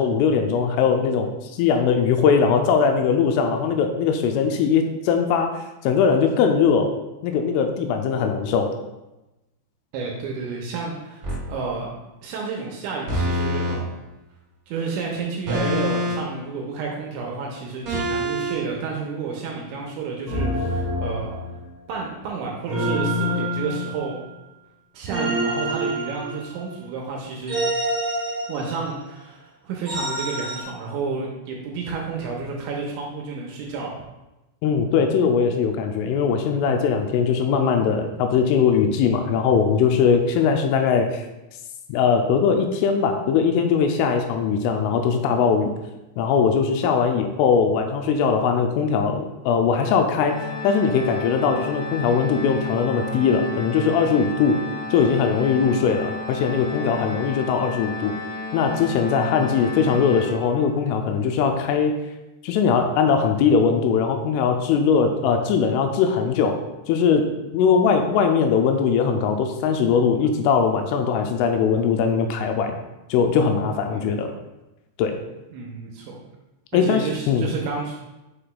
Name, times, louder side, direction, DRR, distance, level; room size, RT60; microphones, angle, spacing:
voice 1, 0.0-7.0 7.2-8.8 34.6-41.2 41.9-45.7 46.2-54.6 54.9-58.2 58.5-61.9 62.4-72.7 73.1-74.3 75.0-75.2 76.7-77.5, left 6 dB, 85° left, 5 dB, 3.0 m, -20 dB
voice 2, 9.9-11.9 12.2-14.0 14.7-21.4 21.9-24.2 24.9-27.6 28.5-34.0 73.9-74.1 75.5-76.2 76.7-78.0, right 4 dB, 80° right, -1 dB, 2.8 m, -30 dB
sound 1, 11.2-11.5 13.1-13.8 15.5-16.3 17.8-18.6 20.3-21.7 22.7-24.3 25.1-26.7 27.5-29.0 29.9-30.6, equal, 40° right, 1.2 m, -26 dB
Organ, 50.2-61.0, left 3 dB, 55° left, 2.7 m, -32 dB
9.9 x 5.8 x 2.3 m, 0.99 s
omnidirectional pair, 5.8 m